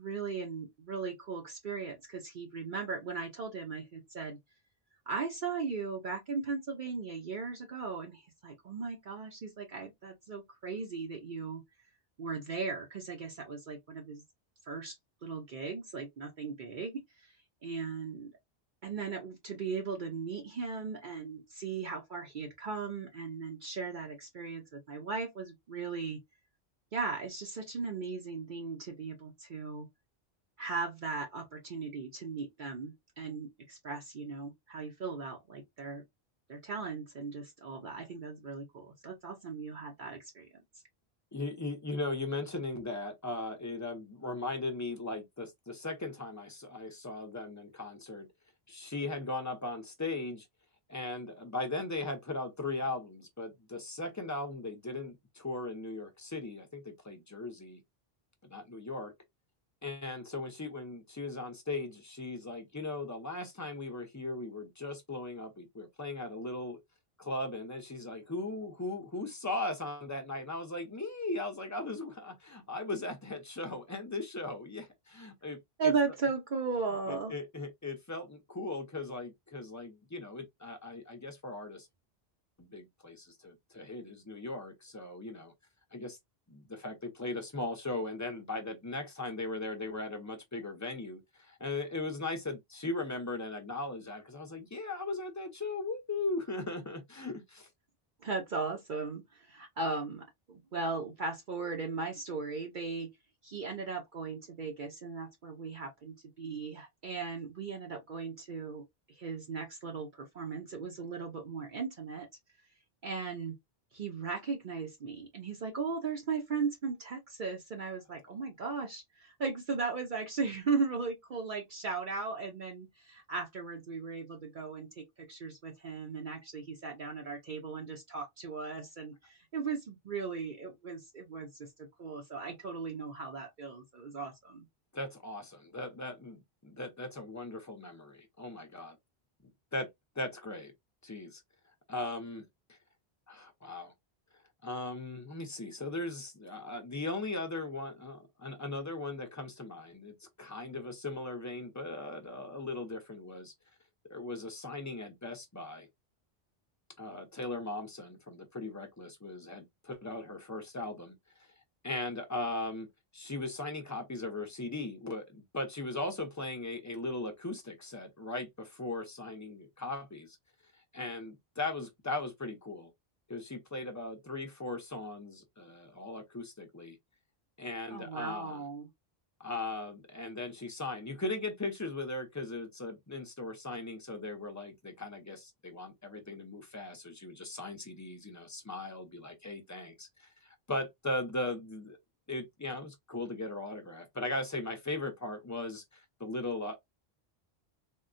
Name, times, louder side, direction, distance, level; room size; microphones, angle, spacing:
voice 1, 0.0-4.4 5.1-11.6 12.2-14.2 14.6-15.0 15.2-17.3 17.6-18.3 18.8-26.2 26.9-29.9 30.6-36.0 36.5-40.5 75.8-77.3 98.2-103.1 103.4-112.3 113.0-113.6 113.9-134.7 177.9-178.9, right 4 dB, 55° right, 0.8 m, -37 dB
voice 2, 41.3-48.3 48.7-50.5 50.9-57.8 58.5-59.1 59.8-66.8 67.2-75.9 77.1-81.9 82.6-85.5 85.9-86.2 86.5-97.7 134.9-139.0 139.7-139.9 140.1-140.7 141.0-141.4 141.9-142.8 143.3-143.9 144.6-153.5 154.1-155.9 157.0-161.1 161.4-161.5 161.8-162.9 163.1-170.4 170.9-172.9 173.3-177.0 177.6-178.6 179.4-192.0 192.3-196.8, left 2 dB, 20° left, 0.6 m, -38 dB
3.6 x 2.2 x 2.5 m
omnidirectional pair, 1.0 m